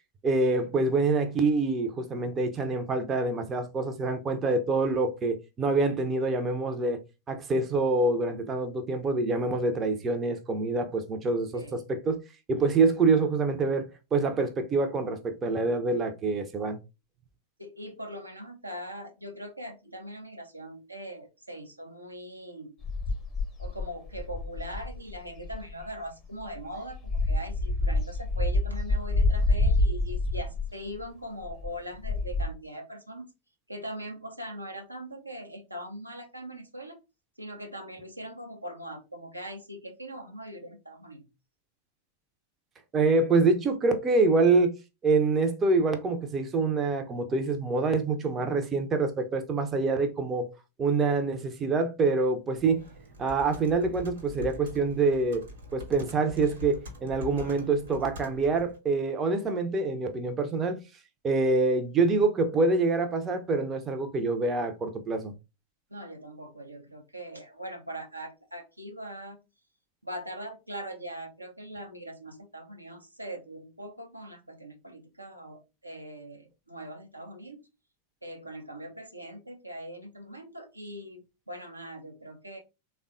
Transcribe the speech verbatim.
eh, pues vienen aquí y justamente echan en falta demasiadas cosas, se dan cuenta de todo lo que no habían tenido, llamémosle acceso durante tanto tiempo, de, llamémosle tradiciones, comida, pues muchos de esos aspectos. Y pues sí es curioso justamente ver pues la perspectiva con respecto a la edad de la que se van. Y, y por lo menos acá, yo creo que aquí también la migración eh, se hizo muy, o como que popular y la gente también lo agarró así como de moda, como que, ay, si fulanito se fue, yo también me voy detrás de él y, y, y así se iban como olas de, de cantidad de personas, que también, o sea, no era tanto que estaban mal acá en Venezuela, sino que también lo hicieron como por moda, como que, ay, sí, qué fino, vamos a vivir en Estados Unidos. Eh, pues de hecho creo que igual en esto igual como que se hizo una, como tú dices, moda es mucho más reciente respecto a esto, más allá de como una necesidad, pero pues sí, a, a final de cuentas pues sería cuestión de pues pensar si es que en algún momento esto va a cambiar. Eh, honestamente, en mi opinión personal, eh, yo digo que puede llegar a pasar, pero no es algo que yo vea a corto plazo. No, yo tampoco, yo creo que, bueno, para a- aquí va. Va a tardar, claro, ya creo que la migración hacia Estados Unidos se detuvo un poco con las cuestiones políticas eh, nuevas de Estados Unidos, eh, con el cambio de presidente que hay en este momento. Y bueno, nada, yo creo que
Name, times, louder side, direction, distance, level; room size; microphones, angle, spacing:
voice 1, 0.2-7.0 7.3-12.2 12.5-16.8 42.9-44.7 45.0-50.5 50.8-52.8 53.2-60.8 61.2-65.3, right 3 dB, 25° right, 0.4 m, -26 dB
voice 2, 11.5-11.8 17.6-22.7 23.6-33.3 33.7-37.0 37.4-41.3 65.9-69.4 70.0-77.6 78.2-82.6, right 1 dB, 85° right, 0.5 m, -41 dB
sound 1, 22.8-25.9 26.4-31.1 31.4-32.5, left 2 dB, 20° left, 0.6 m, -27 dB
Computer keyboard, 52.5-58.8, left 2 dB, 65° right, 1.0 m, -44 dB
3.3 x 2.1 x 2.4 m
figure-of-eight pair, 90°, 0 cm